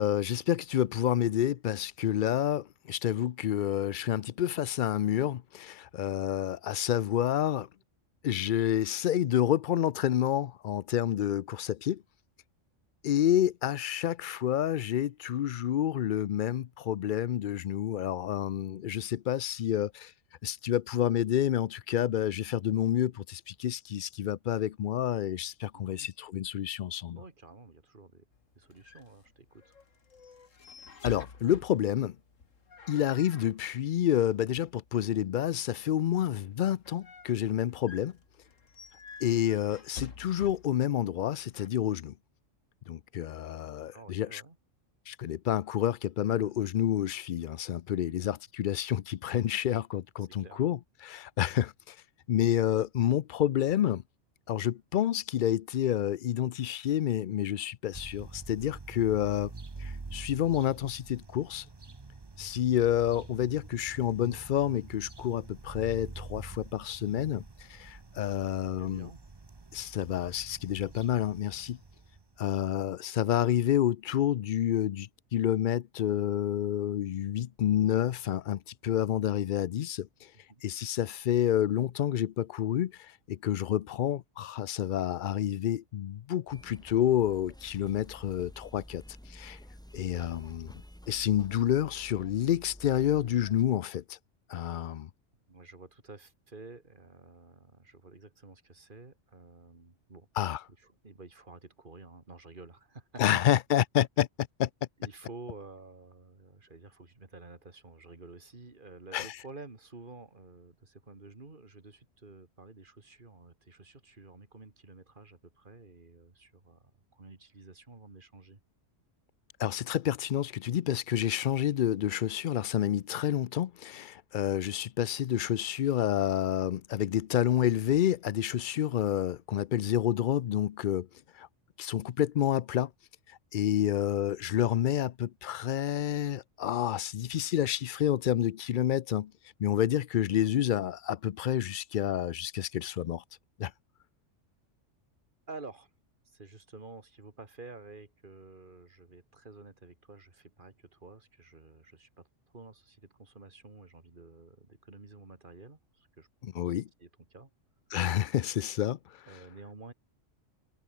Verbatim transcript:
Heu, j'espère que tu vas pouvoir m'aider parce que là, je t'avoue que, heu, je suis un petit peu face à un mur, heu, à savoir, j'essaye de reprendre l'entraînement en termes de course à pied et à chaque fois, j'ai toujours le même problème de genou. Alors, hem, je sais pas si, heu, si tu vas pouvoir m'aider, mais en tout cas, bah, je vais faire de mon mieux pour t'expliquer ce qui ce qui va pas avec moi et j'espère qu'on va essayer de trouver une solution ensemble. Ouais, carrément, il y a toujours des, des solutions, hein, je t'écoute. Alors, le problème, il arrive depuis, heu, bah, déjà pour te poser les bases, ça fait au moins vingt ans que j'ai le même problème et heu, c'est toujours au même endroit, c'est-à-dire au genou. Donc, heu, D'accord, ok, déjà je ouais. je connais pas un coureur qui a pas mal aux aux genoux, aux chevilles, hein. C'est un peu les les articulations qui prennent cher quand C'est quand on clair. court. Mais, heu, mon problème, alors je pense qu'il a été, heu, identifié, mais mais je suis pas sûr. C'est-à-dire que, heu, suivant mon intensité de course, si, heu, on va dire que je suis en bonne forme et que je cours à peu près trois fois par semaine, Ok, hem, bien. ça va c ce qui est déjà pas mal, hein, merci. Heu, ça va arriver autour du, heu, du kilomètre, heu, huit neuf, un un petit peu avant d'arriver à dix. Et si ça fait, heu, longtemps que j'ai pas couru et que je reprends, rah, ça va arriver beaucoup plus tôt, au kilomètre, heu, trois quatre. Et hem et c'est une douleur sur l'extérieur du genou, en fait. Hem, Ouais, je vois tout à fait, euh, je vois exactement ce que c'est. euh, bon, ah! il faut, eh ben, il faut arrêter de courir, hein. Non, je rigole. Il faut, euh, j'allais dire, faut que tu te mettes à la natation. Je rigole aussi. Euh, le, le problème, souvent, euh, de ces problèmes de genoux, je vais de suite te parler des chaussures. Euh, Tes chaussures, tu en mets combien de kilométrage à peu près et euh, sur euh, combien d'utilisations avant de les changer? Alors c'est très pertinent ce que tu dis parce que j'ai changé de de chaussures. Alors ça m'a mis très longtemps. Heu, je suis passé de chaussures à avec des talons élevés à des chaussures, heu, qu'on appelle zéro drop, donc heu, qui sont complètement à plat. Et heu, je leur mets à peu près, ah, c'est difficile à chiffrer en termes de kilomètres, hein, mais on va dire que je les use à à peu près jusqu'à jusqu'à ce qu'elles soient mortes. Alors, c'est justement ce qu'il ne faut pas faire et que je vais être très honnête avec toi, je fais pareil que toi, parce que je ne suis pas trop dans la société de consommation et j'ai envie de- d'économiser mon matériel, ce que je pense Oui, qui est ton cas. c'est ça. Euh, néanmoins,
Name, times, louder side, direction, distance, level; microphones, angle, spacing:
voice 1, 0.0-7.7 8.2-12.0 13.0-20.1 20.4-27.2 31.0-32.2 32.9-38.2 39.2-42.1 42.9-44.4 45.1-50.8 51.0-52.0 52.3-54.0 54.5-59.5 59.8-61.7 62.4-69.1 69.7-71.8 72.4-80.3 80.6-89.0 89.3-89.6 89.9-90.7 91.1-94.2 94.5-95.1 100.4-100.6 103.2-104.7 109.1-109.3 119.6-131.1 131.3-131.5 131.8-132.9 133.5-139.3 139.6-143.2 143.6-143.7 156.4-156.8 157.9-159.3, left 11 dB, 60° left, 0.5 m, -29 dB
voice 2, 25.7-26.1 27.1-28.3 28.5-29.7 43.9-44.6 50.2-50.6 68.8-69.2 80.5-80.6 91.5-91.6 95.5-100.3 100.8-103.4 105.0-118.6 145.5-145.9 146.2-157.5 159.3-159.9, right 3 dB, 40° right, 2.7 m, -50 dB
sound 1, 28.3-41.7, left 5 dB, 90° left, 2.3 m, -50 dB
sound 2, 57.9-72.5, right 3 dB, 20° right, 0.9 m, -47 dB
sound 3, 86.5-93.6, equal, 5° left, 1.9 m, -51 dB
omnidirectional pair, 1.3 m